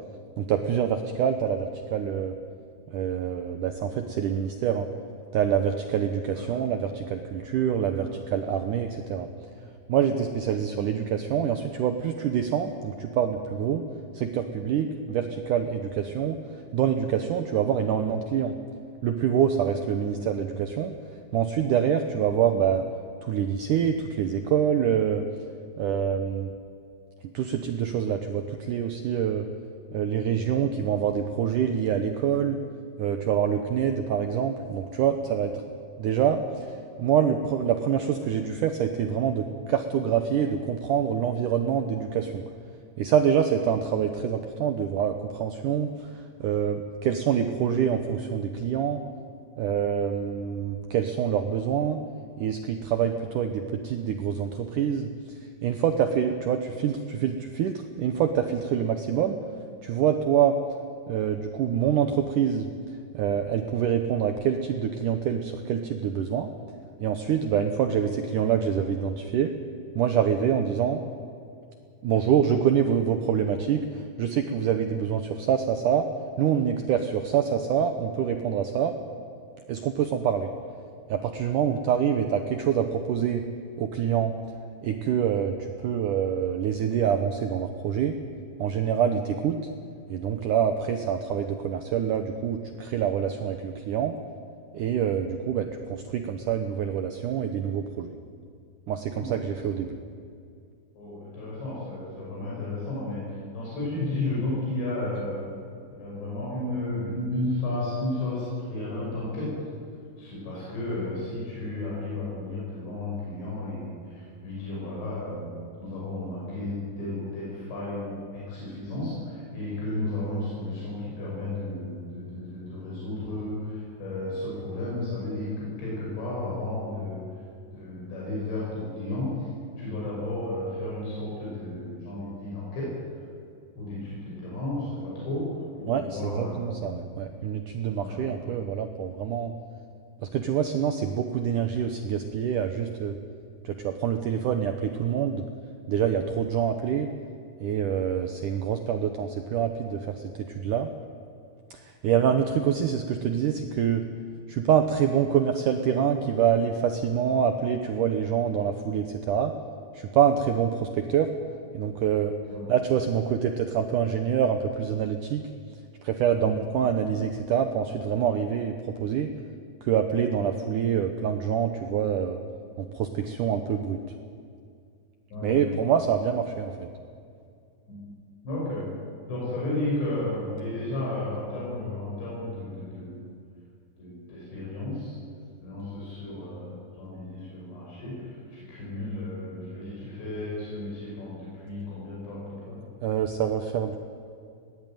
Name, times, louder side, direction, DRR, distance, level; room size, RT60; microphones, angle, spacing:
voice 1, 0.4-2.3 2.9-4.9 5.3-9.3 9.9-13.8 14.1-16.4 16.7-18.6 19.0-20.9 21.3-22.8 23.3-25.2 25.8-26.5 27.3-29.5 29.9-32.6 33.0-35.5 36.0-36.4 37.0-42.4 43.0-45.9 46.4-49.0 49.6-52.0 52.4-55.1 55.6-59.4 59.8-60.6 61.1-62.7 63.1-66.5 67.0-69.5 70.0-71.0 72.0-73.9 74.2-76.1 76.4-78.9 79.7-80.5 81.1-83.5 83.8-84.3 84.8-85.6 85.8-88.2 88.6-89.6 90.1-94.1 94.7-98.1 98.9-100.0 135.9-139.5 140.3-143.2 143.6-145.4 145.9-147.1 147.6-150.2 150.6-150.9 152.0-154.0 154.5-159.5 159.9-161.3 161.7-162.3 162.7-165.5 166.0-169.3 169.8-172.4 172.8-174.0 175.4-176.9 193.0-194.0, right 8 dB, 85° right, 7 dB, 1.8 m, -26 dB
voice 2, 6.3-6.6 7.9-8.2 10.7-10.9 17.9-18.0 20.1-20.3 99.1-99.4 99.7-99.8 101.0-105.5 106.0-109.5 110.2-127.4 127.7-129.5 129.8-132.9 133.8-136.8 138.0-138.6 152.1-152.2 162.5-162.7 166.4-166.6 175.3-175.6 176.0-176.1 177.9-178.1 178.4-178.9 179.3-183.3 184.0-185.1 185.6-192.8, left 2 dB, 80° left, -6 dB, 8.6 m, -33 dB
21.5 x 18.5 x 9.3 m, 2.3 s
omnidirectional pair, 5.0 m